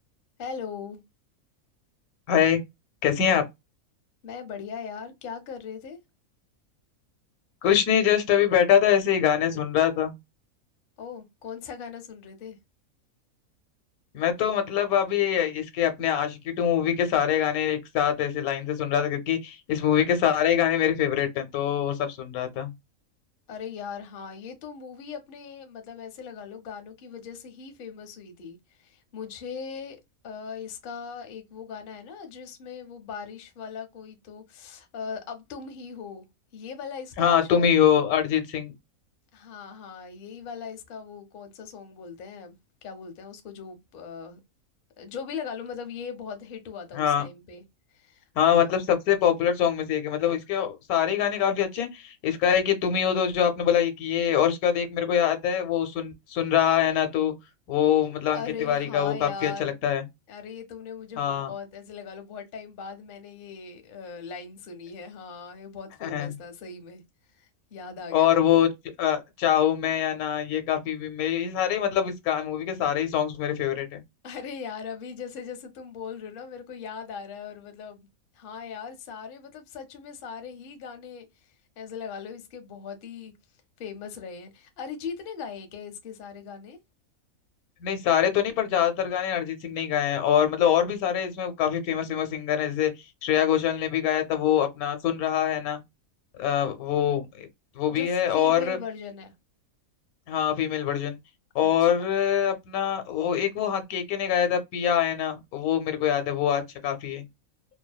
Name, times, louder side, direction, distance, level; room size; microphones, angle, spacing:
voice 1, 0.4-1.0 4.2-6.0 11.0-12.6 23.5-36.3 36.5-37.7 39.3-42.6 42.8-44.4 45.0-47.6 47.9-48.2 48.5-48.7 58.3-59.8 60.3-67.0 67.3-68.6 74.2-78.1 78.3-81.3 81.8-83.3 83.8-86.8 97.9-99.3 101.6-102.0, left 6 dB, 55° left, 0.6 m, -39 dB
voice 2, 2.3-2.6 3.0-3.4 7.6-10.2 14.1-22.7 37.2-38.7 46.9-47.2 48.4-57.3 57.7-60.0 61.2-61.5 66.0-66.3 68.1-68.7 69.0-74.0 87.8-92.9 93.2-95.8 96.4-97.5 97.8-98.8 100.3-101.2 101.5-107.2, left 9 dB, 85° left, 1.1 m, -24 dB
2.6 x 2.2 x 2.2 m
omnidirectional pair, 1.5 m